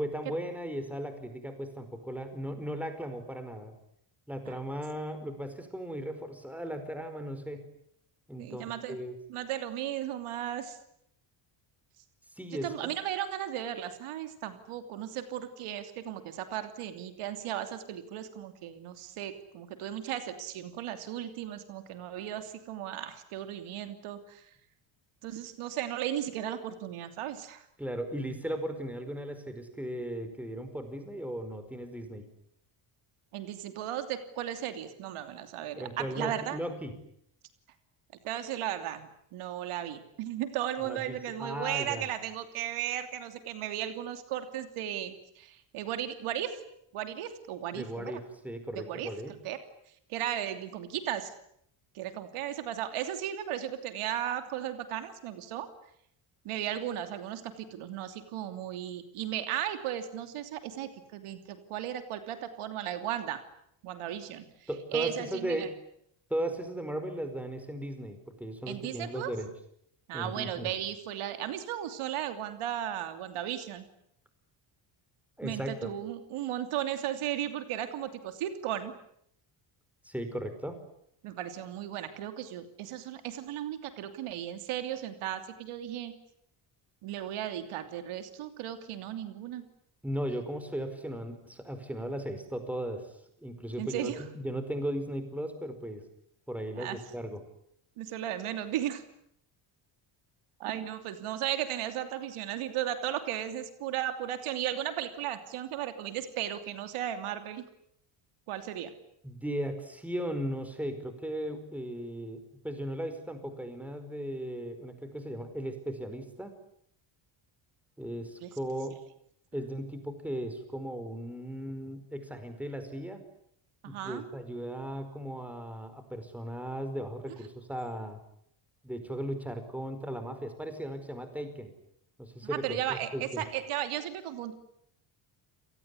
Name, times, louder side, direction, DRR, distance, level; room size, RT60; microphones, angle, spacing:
voice 1, 0.0-3.7 4.3-7.6 8.3-9.1 12.3-12.9 27.8-32.3 35.8-36.9 40.8-42.1 47.7-49.4 64.7-65.7 66.3-69.5 70.1-70.7 75.4-75.9 80.1-80.8 90.0-93.1 93.4-96.0 96.5-97.4 109.2-116.5 118.0-119.0 119.5-123.2 123.8-128.2 128.8-131.7 132.2-133.4, right 1 dB, 5° right, 8 dB, 5.0 m, -37 dB
voice 2, 8.4-9.0 9.3-10.8 12.6-24.4 25.2-27.6 33.3-36.6 38.2-46.5 46.9-48.1 48.7-49.1 49.4-49.6 50.1-51.3 51.9-55.7 56.4-63.4 63.8-64.5 64.9-65.7 68.7-69.3 70.1-73.8 75.4-78.9 81.2-86.2 87.0-89.6 93.8-94.1 96.8-97.0 98.0-99.0 100.6-107.6 108.5-108.9 118.4-118.5 123.8-124.2 132.5-134.5, right 11 dB, 85° right, 8 dB, 3.1 m, -35 dB
29.0 x 19.0 x 9.8 m, 0.72 s
cardioid pair, 130°, 49 cm